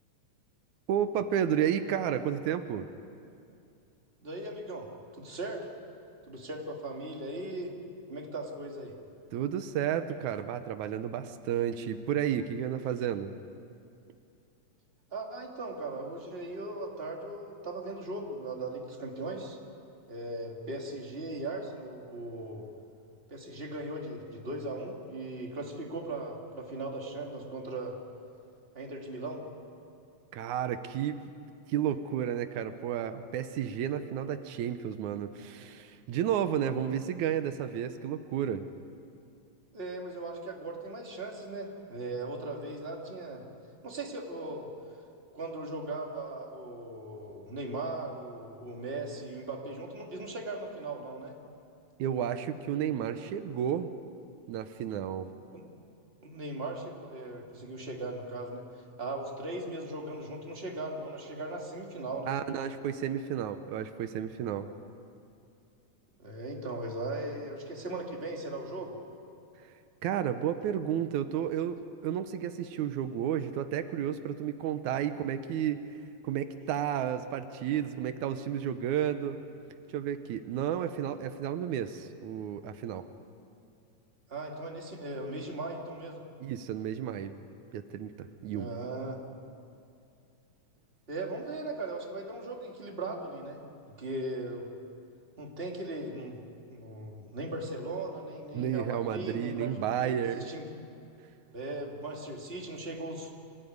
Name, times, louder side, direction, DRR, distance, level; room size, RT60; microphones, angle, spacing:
voice 1, 0.9-2.9 9.3-13.3 30.3-31.2 31.7-38.6 52.0-53.9 54.5-55.3 62.3-64.7 69.6-69.7 70.0-75.8 76.2-79.4 79.9-83.0 86.4-87.3 87.7-88.7 98.5-100.5, right 9 dB, 85° right, 10 dB, 2.3 m, -32 dB
voice 2, 4.2-4.9 5.1-5.7 6.3-7.7 8.1-8.9 15.1-19.6 20.1-22.7 23.3-28.0 28.7-29.4 39.7-43.4 43.8-44.7 45.3-51.4 55.5-55.6 56.2-58.6 59.0-62.3 66.2-69.0 84.3-86.2 88.5-89.2 91.1-93.6 94.0-94.7 95.4-96.4 96.7-100.7 101.5-103.3, right 2 dB, 20° right, 0 dB, 2.6 m, -38 dB
26.0 x 16.5 x 9.5 m, 2.6 s
omnidirectional pair, 3.3 m